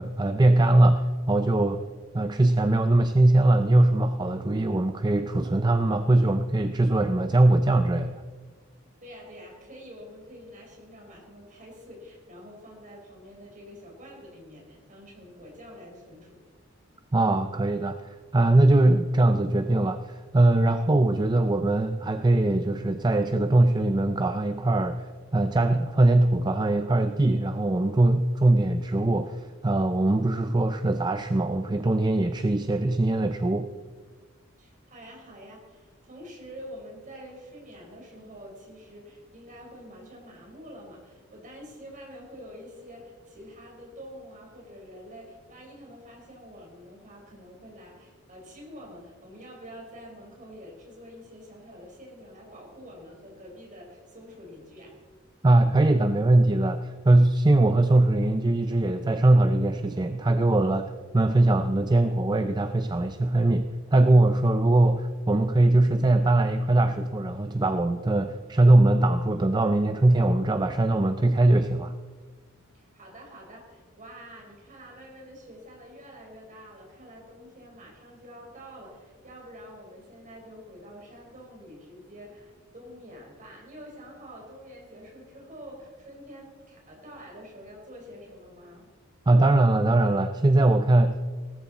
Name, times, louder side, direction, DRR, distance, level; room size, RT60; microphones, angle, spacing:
voice 1, 0.0-1.8 2.1-8.2 17.1-33.7 55.4-71.9 89.3-91.3, right 2 dB, 20° right, 9 dB, 0.5 m, -21 dB
voice 2, 9.0-16.4 34.6-55.0 72.7-88.9, equal, 35° right, -1 dB, 4.4 m, -46 dB
18.0 x 13.5 x 4.1 m, 1.5 s
head